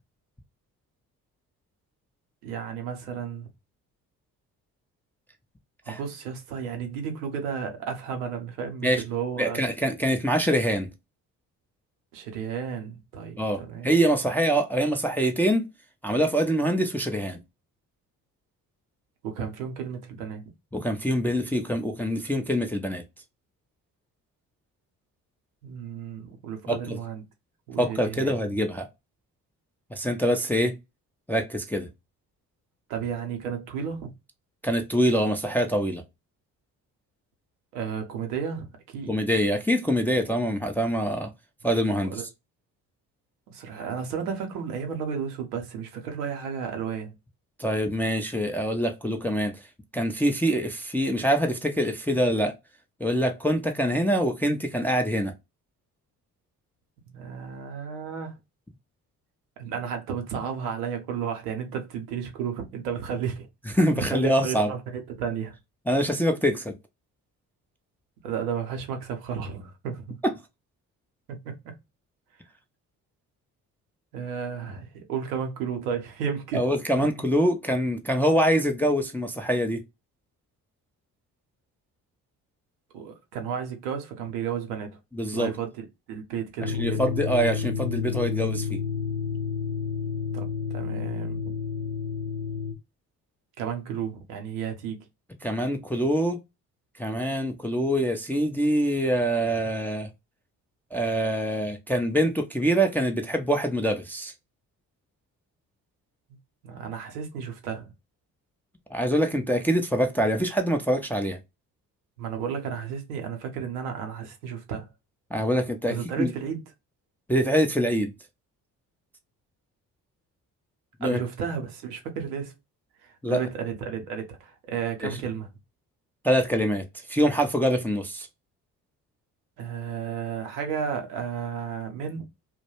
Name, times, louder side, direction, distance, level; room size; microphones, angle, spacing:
voice 1, 2.4-3.5 5.9-9.6 12.1-13.9 19.2-20.5 25.6-27.2 27.7-28.4 32.9-34.1 37.7-39.2 42.1-42.3 43.5-47.1 57.1-58.3 59.6-63.5 64.1-65.6 68.2-70.2 71.3-71.7 74.1-76.7 82.9-85.0 85.3-85.7 86.1-87.0 90.3-90.4 90.7-91.5 93.6-95.0 106.6-107.9 112.2-114.9 115.9-116.6 121.0-122.5 123.0-125.5 129.6-132.3, right 7 dB, 85° right, 0.6 m, -33 dB
voice 2, 9.4-10.9 13.4-15.7 16.0-17.4 20.7-23.0 26.7-27.0 27.8-28.9 29.9-30.8 31.3-31.9 34.6-36.0 39.1-41.3 41.6-42.2 47.6-49.6 49.9-52.5 53.0-55.3 63.8-64.7 65.9-66.8 70.2-70.3 76.5-79.8 85.1-85.5 86.6-88.8 95.4-96.4 97.0-100.1 100.9-104.3 108.9-111.4 115.3-116.3 117.3-118.1 121.0-121.2 123.2-123.4 125.0-125.2 126.2-126.8 127.1-128.3, equal, 5° left, 0.3 m, -25 dB
sound 1, 86.6-92.7, left 6 dB, 80° left, 0.8 m, -30 dB
2.2 x 2.0 x 2.9 m
hypercardioid pair, 45°, 45 cm